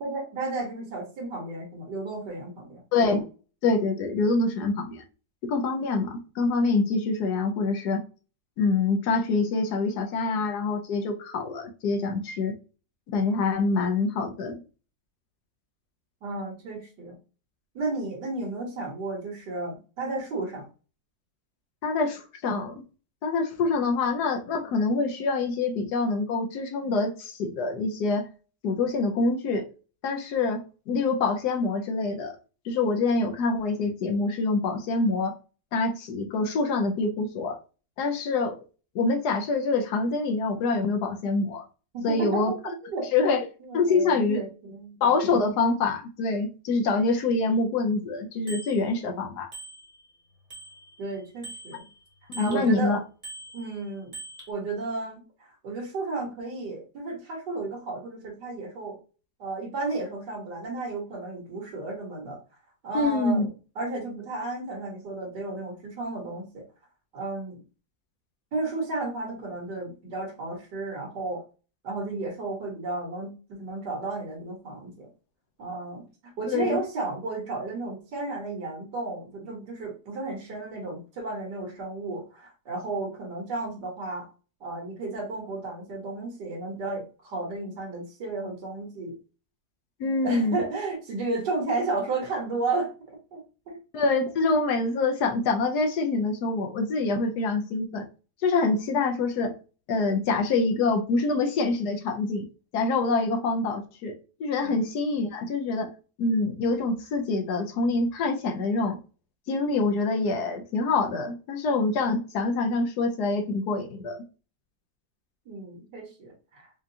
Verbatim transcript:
它在就是小溪旁边是吗？流动水源旁边。对对对对，流动的水源旁边就更方便嘛，更方便你汲取水源，或者是嗯抓取一些小鱼小虾呀，然后直接就烤了，直接这样吃，感觉还蛮好的。啊，确实。那你那你有没有想过，就是搭在树上？搭在树上，搭在树上的话，那那可能会需要一些比较能够支撑得起的一些辅助性的工具，但是例如保鲜膜之类的，就是我之前有看过一些节目是用保鲜膜搭起一个树上的庇护所，但是我们假设这个场景里面我不知道有没有保鲜膜，所以我可能是会更倾向于保守的方法，对，就是找一些树叶、木棍子，就是最原始的方法。对，确实。哎，我觉得，嗯，我觉得，我觉得树上可以，就是它树有一个好处，就是它野兽，呃，一般的野兽上不来，但它有可能有毒蛇什么的，嗯、呃，而且就不太安全，像你说的，得有那种支撑的东西，嗯，但是树下的话，它可能就比较潮湿，然后，然后这野兽会比较能，就是能找到你的这个房子。嗯，我其实有想过找一个那种天然的岩洞，就就就是不是很深的那种，这外面没有生物，然后可能这样子的话，呃，你可以在洞口挡一些东西，也能比较好的隐藏你的气味和踪迹。嗯，是这个种田小说看多了。对，就是我每次想讲到这些事情的时候，我我自己也会非常兴奋，就是很期待说是，呃，假设一个不是那么现实的场景，假设我到一个荒岛去。就觉得很新颖啊，就是觉得嗯有一种刺激的丛林探险的这种经历，我觉得也挺好的。但是我们这样想想，这样说起来也挺过瘾的。嗯，确实。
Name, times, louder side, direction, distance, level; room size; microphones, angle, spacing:
voice 1, 0.0-2.8 16.2-17.1 17.7-20.7 41.9-42.6 42.9-43.1 43.6-45.0 51.0-51.9 52.4-53.0 53.5-54.1 54.5-59.0 59.4-62.4 62.8-63.5 63.8-66.6 67.1-67.6 68.5-71.4 71.8-75.1 75.6-84.3 84.6-89.1 90.2-93.8 104.6-104.8 115.5-116.7, right 3 dB, 75° right, 2.0 m, -33 dB
voice 2, 2.9-3.3 3.6-5.0 5.4-8.0 8.6-12.6 13.1-14.6 21.8-22.8 23.2-28.3 28.6-29.7 30.0-32.4 32.6-35.4 35.7-37.6 38.0-38.6 38.9-41.6 42.0-42.5 43.1-43.4 43.7-44.4 45.0-49.5 52.3-53.0 62.9-63.5 76.5-76.8 90.0-90.6 93.9-98.1 98.4-99.5 99.9-102.5 102.7-105.9 106.2-109.0 109.5-114.2, left 3 dB, 75° left, 1.2 m, -25 dB
Bicycle bell, 48.5-48.8 49.5-50.2 50.5-52.7 53.2-54.5, right 3 dB, 25° right, 0.9 m, -43 dB
5.0 x 2.3 x 2.8 m
omnidirectional pair, 1.8 m